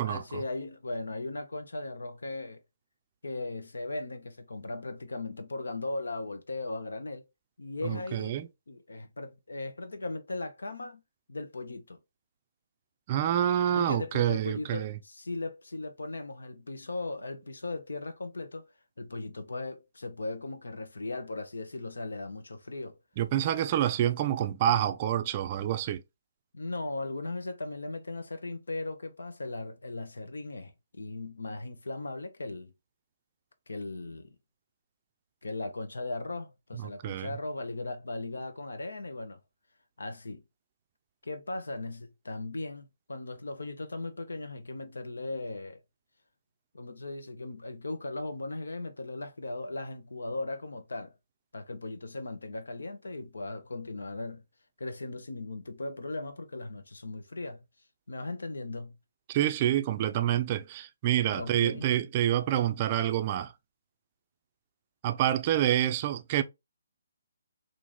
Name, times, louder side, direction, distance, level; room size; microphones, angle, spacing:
voice 1, 0.0-2.6 3.2-7.2 7.6-8.4 8.7-11.0 11.3-12.0 13.7-18.7 19.0-23.0 26.5-32.7 33.7-34.4 35.4-39.4 40.0-40.4 41.2-45.8 46.7-51.1 51.5-54.4 54.8-57.6 58.1-59.0 61.3-61.9, left 2 dB, 85° left, 0.7 m, -38 dB
voice 2, 7.8-8.5 13.1-15.0 23.2-26.0 36.8-37.3 59.3-63.5 65.0-66.4, right 11 dB, 35° right, 0.4 m, -27 dB
3.0 x 2.6 x 3.6 m
hypercardioid pair, 150°, 0 cm